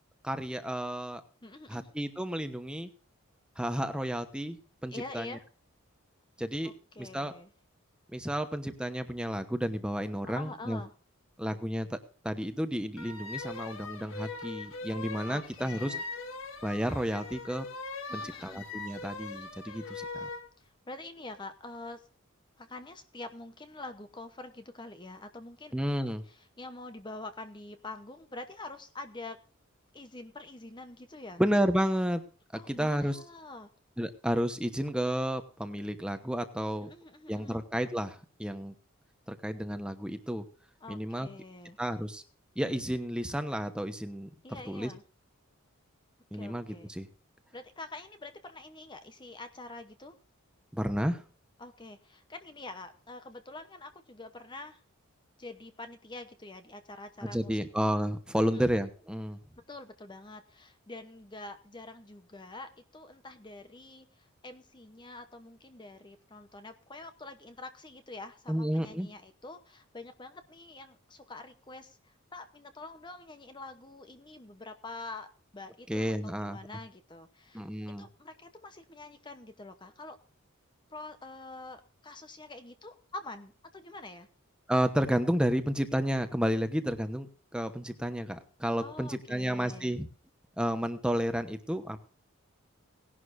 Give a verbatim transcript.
Karya eee, Mhm mhm. haki itu melindungi hak-hak royalti Iya penciptanya. iya. Jadi misal Oke. misal penciptanya punya lagu dan dibawain orang, Heeh nah heeh. lagunya ta tadi itu dilindungi sama undang-undang haki, yang di mana kita Oke. harus bayar royalti ke Mhm pencipta mhm. lagunya tadi, jadi gitu sih, Kak. Berarti ini ya, Kak, eee, Kakaknya setiap mungkin lagu cover gitu kali ya? Atau mungkin Mmm. yang mau dibawakan di panggung berarti harus ada izin perizinan gitu ya? Bener banget, eee, Oh, kita harus wow. eee, harus izin ke pemilik lagu atau Mhm mhm yang mhm. terkaitlah, yang terkait dengan lagu itu. Minimal ki Oke. kita harus ya izin lisanlah atau izin Iya tertulis. iya. Oke Minimal oke. gitu sih. Berarti Kakaknya ini berarti pernah ini nggak, isi acara gitu? Pernah. Oke. Kan gini ya, Kak, eee, kebetulan kan aku juga pernah jadi panitia gitu ya di Oh acara-acara jadi, musik. eee, volunteer Mhm. ya? Mmm. Betul betul banget. Dan nggak jarang juga itu entah dari MC-nya atau mungkin dari penontonnya, pokoknya waktu lagi interaksi gitu ya sama Mhm mhm. penyanyinya itu, banyak banget nih yang suka request, "Kak, minta tolong dong nyanyiin lagu ini beberapa bait Oke, lah atau heeh heeh. gimana," gitu. Itu Mhm. mereka itu masih menyanyikan gitu loh, Kak. Kalau pro eee, kasusnya kayak gitu aman atau gimana ya? Eee, tergantung dari penciptanya, kembali lagi tergantung ke penciptanya, Kak. Kalau penciptanya Oke. masih, eee, mentoleran itu ap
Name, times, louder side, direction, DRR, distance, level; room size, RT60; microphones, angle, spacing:
voice 1, 0.2-1.2 1.7-2.9 3.6-4.6 4.8-5.4 6.4-6.7 7.0-7.3 8.1-10.8 11.4-12.0 12.2-15.9 16.6-17.7 18.1-20.3 25.7-26.2 31.4-32.2 32.5-33.2 34.0-36.9 37.3-38.7 39.3-40.4 40.9-41.3 41.8-42.2 42.6-44.9 46.3-47.1 50.7-51.2 57.2-59.4 68.5-69.1 75.9-76.6 77.5-78.1 84.7-90.1 90.6-92.0, equal, 5° right, 8 dB, 1.0 m, -31 dB
voice 2, 1.4-1.9 4.9-5.4 6.6-7.5 10.2-10.9 15.3-16.0 18.1-18.6 20.6-22.1 22.6-25.7 26.3-29.4 29.9-31.4 32.5-33.7 36.8-37.6 40.8-41.8 44.4-45.0 46.3-46.9 47.5-50.2 51.6-54.8 55.4-57.6 58.5-58.7 59.7-77.7 78.0-80.2 80.9-84.3 88.8-89.9, left 2 dB, 20° left, 8 dB, 0.9 m, -46 dB
sound 1, 13.0-20.5, left 3 dB, 65° left, 1.8 m, -41 dB
18.5 x 11.0 x 2.6 m, 0.39 s
head